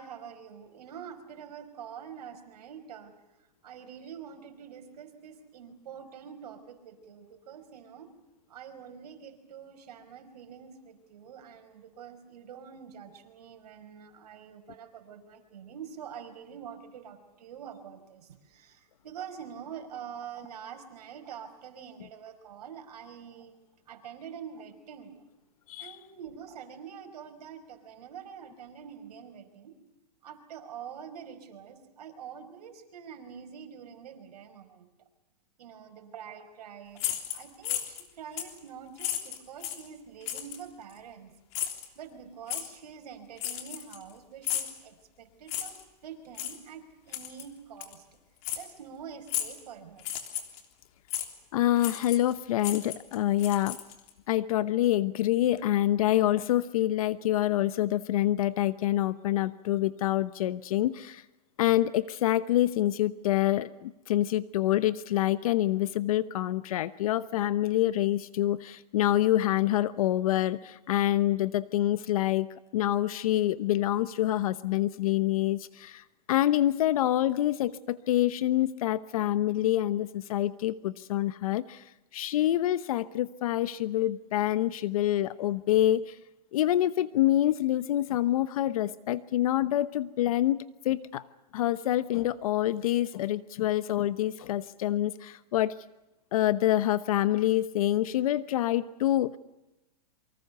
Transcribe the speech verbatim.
How are you? You know, after our call last night, uh, I really wanted to discuss this important topic with you because you know, I only get to share my feelings with you, and because you don't judge me when I open up about my feelings, so I really wanted to talk to you about this. Because you know, uh, last night after we ended our call, I attended a wedding, and you know, suddenly I thought that whenever I attend an Indian wedding, after all the rituals, I always feel uneasy during the Vidai moment. You know, the bride cries. I think she cries not just because she is leaving her parents, but because she is entering a house where she is expected to fit in at any cost. There's no escape for her. Uh, hello, friend. Uh, yeah, I totally agree. And I also feel like you are also the friend that I can open up to without judging. And exactly since you tell, since you told, it's like an invisible contract. Your family raised you, now you hand her over, and the things like now she belongs to her husband's lineage, and inside all these expectations that family and the society puts on her, she will sacrifice, she will bend, she will obey, even if it means losing some of her respect in order to blend, fit uh, herself into all these rituals, all these customs, what uh, the her family is saying. She will try to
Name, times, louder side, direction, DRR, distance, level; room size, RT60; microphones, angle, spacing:
voice 1, 0.0-3.1 3.6-8.1 8.5-23.5 23.9-25.2 25.8-29.8 30.2-34.9 35.6-41.3 41.9-48.0 48.5-50.1, right 8 dB, 65° right, 6 dB, 5.1 m, -46 dB
sound 1, 37.0-38.1 38.4-38.6 39.0-39.9 40.3-40.6 41.5-41.9 42.5-42.7 43.4-44.1 44.4-44.8 45.5-45.8 46.3-46.6 47.1-47.5 47.8-47.9 48.4-48.6 49.3-49.6 50.0-50.6 51.1-51.3 51.8-52.3 52.6-54.1, left 12 dB, 40° left, 3.4 m, -34 dB
voice 2, 51.5-53.8 54.3-61.2 61.6-72.5 72.7-81.8 82.1-86.2 86.5-91.2 91.5-95.8 96.3-99.4, left 13 dB, 55° left, 14 dB, 1.0 m, -26 dB
28.0 x 24.5 x 6.9 m, 0.95 s
hypercardioid pair, 145°, 21 cm